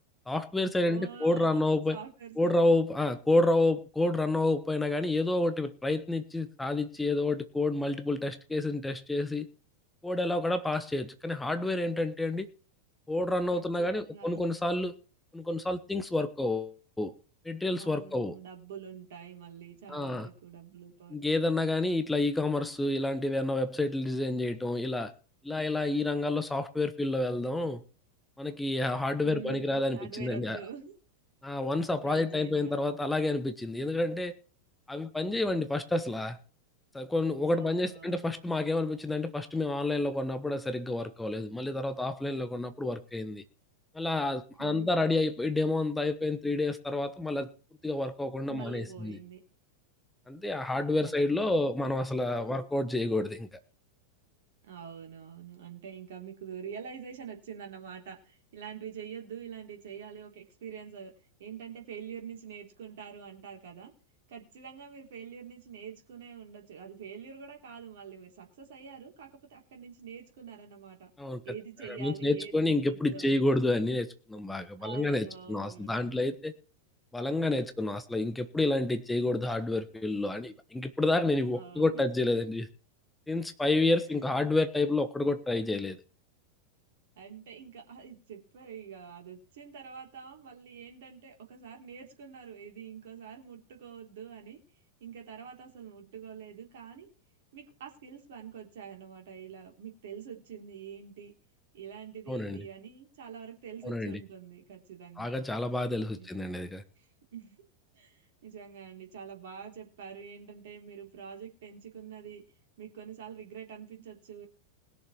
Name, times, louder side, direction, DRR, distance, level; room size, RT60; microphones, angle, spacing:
voice 1, 0.3-2.0 2.4-9.5 10.0-12.5 13.1-14.9 15.3-17.1 17.4-18.3 19.9-20.3 21.1-25.1 25.4-27.8 28.4-30.6 31.4-34.3 34.9-36.4 36.9-43.4 43.9-47.5 47.8-49.2 50.3-53.5 71.2-71.4 71.9-76.5 77.1-82.7 83.3-86.0 102.3-102.6 103.8-104.2 105.2-106.8, left 2 dB, 5° left, 10 dB, 1.1 m, -29 dB
voice 2, 0.8-2.5 13.5-14.5 17.8-21.1 22.1-22.2 29.2-30.9 31.5-31.7 32.0-32.7 37.5-38.3 44.6-45.2 48.5-49.4 51.0-52.6 54.6-61.1 61.4-63.9 64.3-71.1 71.4-72.5 72.8-73.4 74.8-76.2 81.6-82.1 83.9-84.0 87.2-97.1 97.5-101.3 101.7-105.3 106.1-106.5 107.0-107.6 107.9-112.4 112.8-114.5, right 7 dB, 55° right, 2 dB, 3.7 m, -46 dB
20.5 x 7.0 x 4.5 m, 0.36 s
figure-of-eight pair, 90°, 0 cm